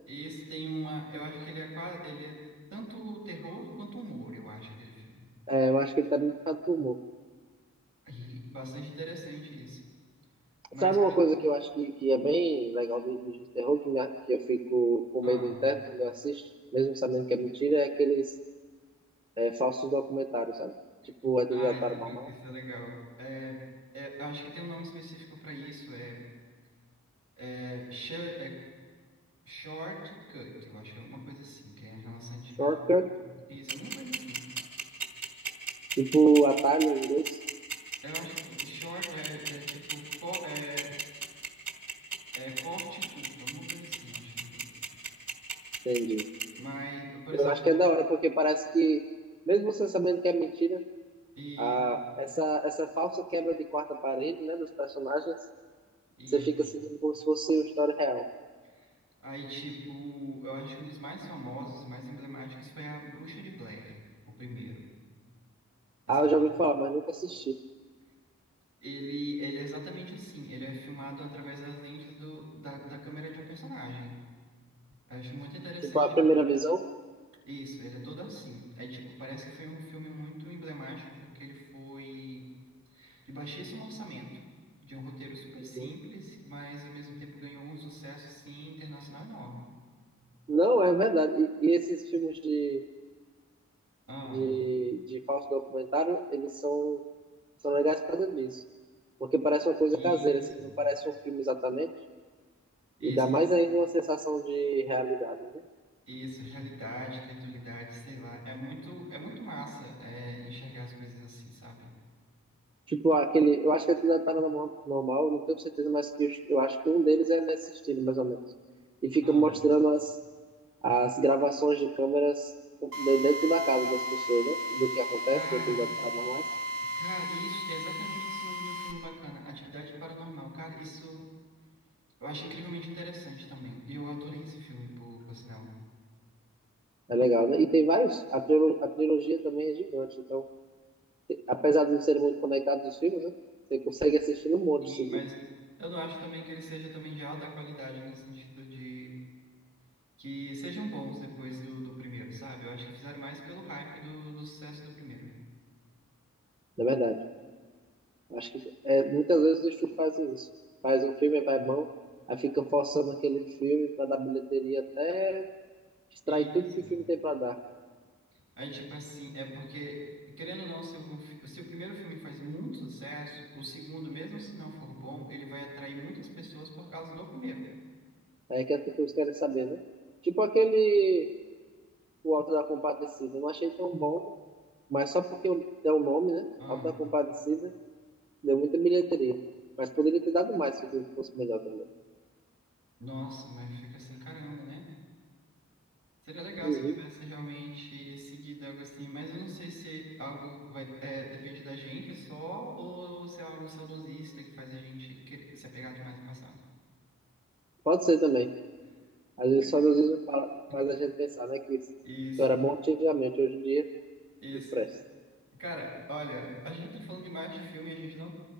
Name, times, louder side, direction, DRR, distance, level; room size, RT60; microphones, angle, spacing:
voice 1, 0.1-2.4 2.7-5.3 8.1-9.8 10.7-11.2 15.2-15.6 21.0-21.1 21.5-23.6 23.9-26.2 27.4-28.6 29.5-32.8 33.1-33.2 33.5-34.4 38.0-40.9 42.3-44.6 46.6-47.5 51.4-52.2 56.2-56.5 58.6-58.9 59.2-64.0 64.3-64.8 66.1-66.2 66.5-66.6 68.8-74.2 75.1-76.3 77.4-82.4 82.9-84.3 84.8-89.7 94.1-94.5 99.9-100.7 103.0-103.2 106.1-111.9 119.2-119.6 125.3-125.8 126.9-131.3 132.2-135.7 144.8-145.4 145.8-149.1 150.2-155.4 166.3-167.0 168.6-170.0 170.4-177.6 186.6-187.0 193.0-194.9 196.2-206.6 209.6-209.8 212.0-212.4 214.4-214.7 215.6-218.3, right 1 dB, 90° right, 0 dB, 6.3 m, -41 dB
voice 2, 5.5-7.0 10.8-18.3 19.4-20.7 21.2-22.3 32.6-33.1 35.9-37.4 45.8-46.2 47.3-49.0 49.5-50.8 51.6-55.3 56.3-58.2 66.1-67.5 75.9-76.8 85.8-85.9 90.5-92.8 94.3-97.0 97.6-98.6 99.2-101.9 103.0-105.5 112.9-118.4 119.0-120.2 120.8-122.5 122.8-125.4 125.7-126.4 137.1-140.4 141.3-143.3 143.7-145.2 156.8-157.2 158.3-158.5 158.8-160.5 160.8-161.8 162.3-165.4 166.3-167.6 178.5-179.8 180.2-181.3 182.2-184.2 184.9-187.7 188.4-189.4 189.8-191.9 196.6-196.9 207.9-208.5 209.4-211.8 212.4-213.8 214.7-214.9, right 2 dB, 25° right, 7 dB, 0.7 m, -27 dB
sound 1, 33.7-46.4, right 5 dB, 40° right, 2.9 m, -34 dB
Drill, 122.9-128.9, left 1 dB, 70° right, 4.4 m, -34 dB
27.5 x 26.5 x 5.4 m, 1.5 s
head